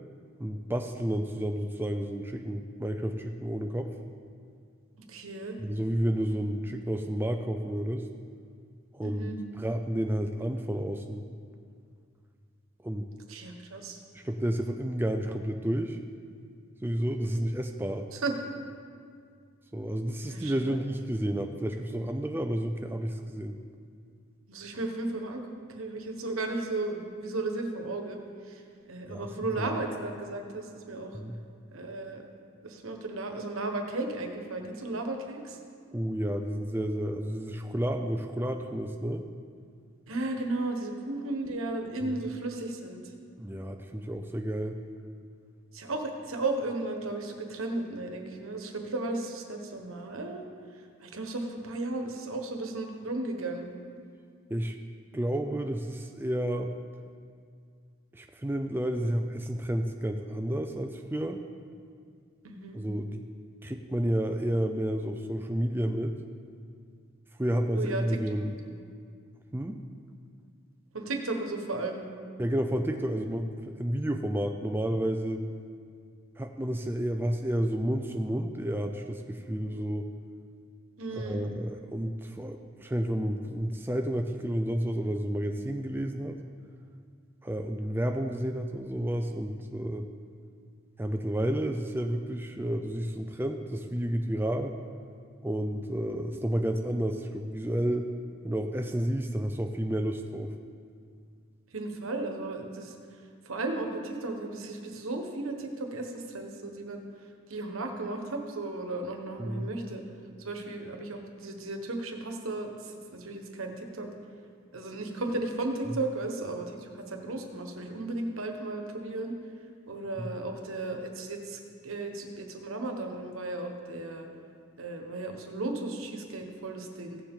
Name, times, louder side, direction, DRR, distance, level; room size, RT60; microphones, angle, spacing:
voice 1, 0.4-3.9 5.6-8.1 8.9-9.3 9.6-11.2 12.8-13.1 14.1-16.0 16.8-18.1 19.7-23.6 29.1-29.3 29.6-29.7 31.1-31.3 35.9-39.2 42.0-42.1 43.4-44.8 54.5-54.8 55.1-56.7 58.1-61.4 62.7-63.2 63.6-66.2 67.4-68.5 69.5-69.8 72.4-73.5 73.8-75.4 76.4-80.1 81.1-86.4 87.4-90.1 91.0-94.7 95.4-98.1 98.4-100.5 109.4-109.7 120.2-120.3, right 1 dB, 10° right, 4 dB, 0.4 m, -31 dB
voice 2, 5.1-5.6 9.0-9.4 13.3-14.0 18.1-18.3 20.3-20.7 24.5-25.4 25.7-28.2 28.4-28.6 28.9-31.2 31.7-32.2 32.6-35.6 40.1-43.0 45.7-50.4 51.0-53.7 62.4-62.8 67.7-68.0 68.6-68.8 70.9-72.1 81.0-81.5 101.7-103.0 103.4-107.0 107.5-110.0 110.4-114.1 114.7-119.3 119.9-124.3 124.8-127.2, right 2 dB, 80° right, 3 dB, 1.3 m, -35 dB
16.5 x 7.2 x 3.7 m, 2.2 s
head